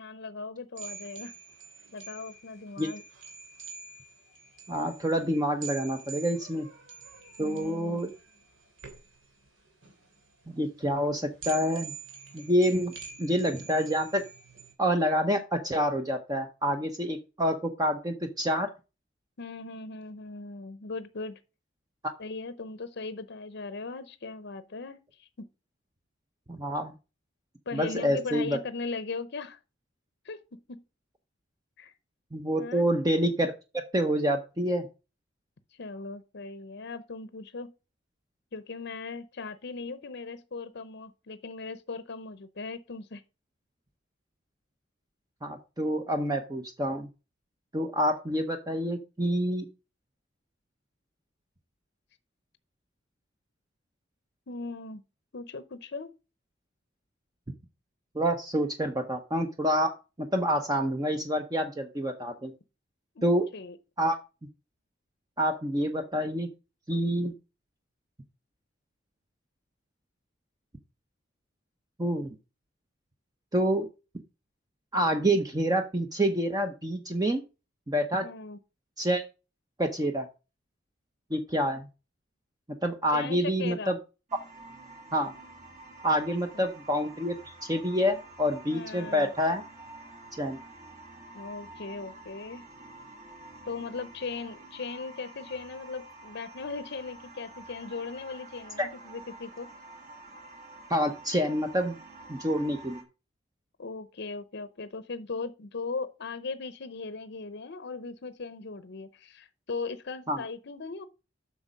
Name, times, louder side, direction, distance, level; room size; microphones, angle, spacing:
voice 1, 0.0-1.3 1.9-3.0 7.4-8.1 19.4-21.4 22.2-25.5 27.7-29.6 30.2-30.8 31.8-31.9 32.6-32.9 35.7-37.7 38.5-43.2 54.5-55.0 55.3-56.1 63.2-63.3 63.5-63.8 78.2-78.6 83.1-83.9 86.5-86.7 88.7-89.3 91.3-92.6 93.6-99.7 103.8-111.1, left 4 dB, 60° left, 0.7 m, -38 dB
sound 1, 0.8-14.7, right 5 dB, 80° right, 3.0 m, -46 dB
voice 2, 4.7-6.7 7.4-8.1 10.5-11.9 12.3-12.9 13.2-14.2 14.8-18.7 22.0-22.1 26.5-26.9 27.7-28.6 32.3-33.5 33.9-34.9 45.4-47.1 47.7-49.6 58.1-59.9 60.2-62.5 63.2-63.5 64.0-64.2 65.4-66.5 66.9-67.3 72.0-72.3 73.5-73.9 74.9-77.4 77.9-78.2 79.0-79.2 79.8-80.3 81.3-81.9 82.8-84.0 85.1-85.3 86.0-87.4 87.6-89.6 90.3-90.6 98.8-98.9 100.9-101.9 102.3-103.0 110.3-110.4, equal, 20° right, 0.8 m, -27 dB
sound 2, 84.3-103.0, right 2 dB, 40° right, 2.0 m, -49 dB
8.2 x 6.1 x 5.2 m
head